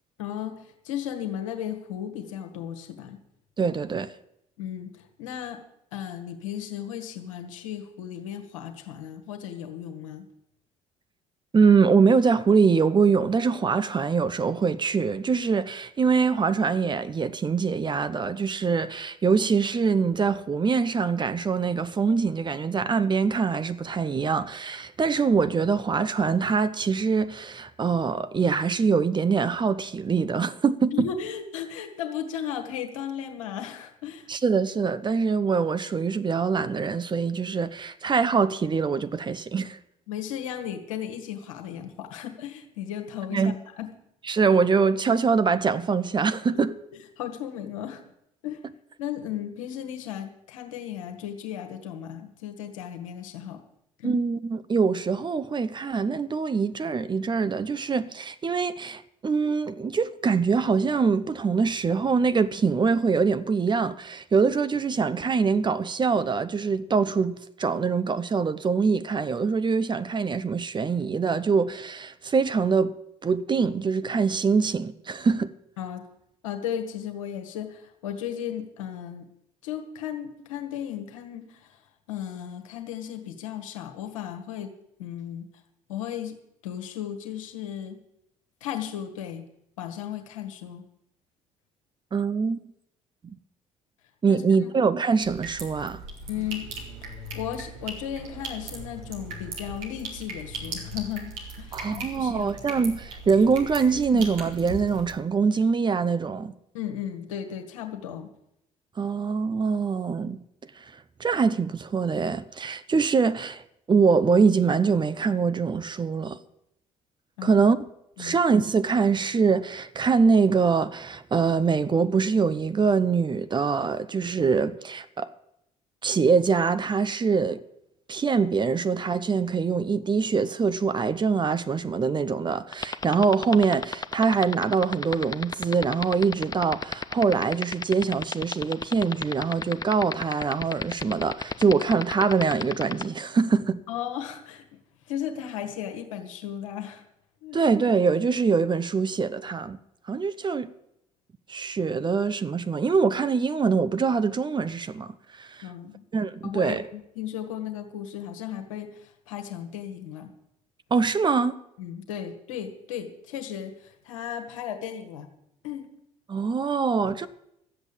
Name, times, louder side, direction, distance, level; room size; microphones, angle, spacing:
voice 1, 0.2-3.2 4.6-5.6 5.9-10.2 30.9-34.3 40.1-43.9 46.5-46.7 46.9-48.0 48.4-48.6 49.0-53.6 54.0-54.2 75.8-76.0 76.4-79.3 79.6-81.8 82.1-84.7 85.0-85.5 85.9-86.4 86.6-88.0 88.6-89.4 89.8-90.8 94.3-94.7 96.3-96.7 97.3-102.8 104.1-104.2 106.7-108.3 117.4-117.6 118.2-118.4 133.0-133.2 143.9-144.6 145.1-147.0 147.4-147.6 155.6-156.0 156.4-160.3 161.8-165.3 165.6-165.9, left 10 dB, 70° left, 1.6 m, -35 dB
voice 2, 3.6-4.1 11.5-31.1 34.3-39.8 43.3-43.5 44.3-46.7 54.0-72.9 73.2-75.5 92.1-92.7 93.2-93.4 94.2-96.0 101.7-106.5 109.0-110.4 110.8-110.9 111.2-113.6 113.9-116.4 117.4-117.8 118.2-125.3 126.0-127.6 128.1-143.8 147.5-149.8 150.1-150.7 151.5-155.1 155.4-155.7 156.1-156.8 160.9-161.6 166.3-167.3, right 5 dB, 25° right, 0.8 m, -24 dB
sound 1, 95.2-105.1, right 2 dB, 70° right, 2.7 m, -38 dB
sound 2, 132.7-143.0, left 5 dB, 20° left, 0.7 m, -30 dB
13.0 x 8.1 x 8.6 m
figure-of-eight pair, 50°, 17 cm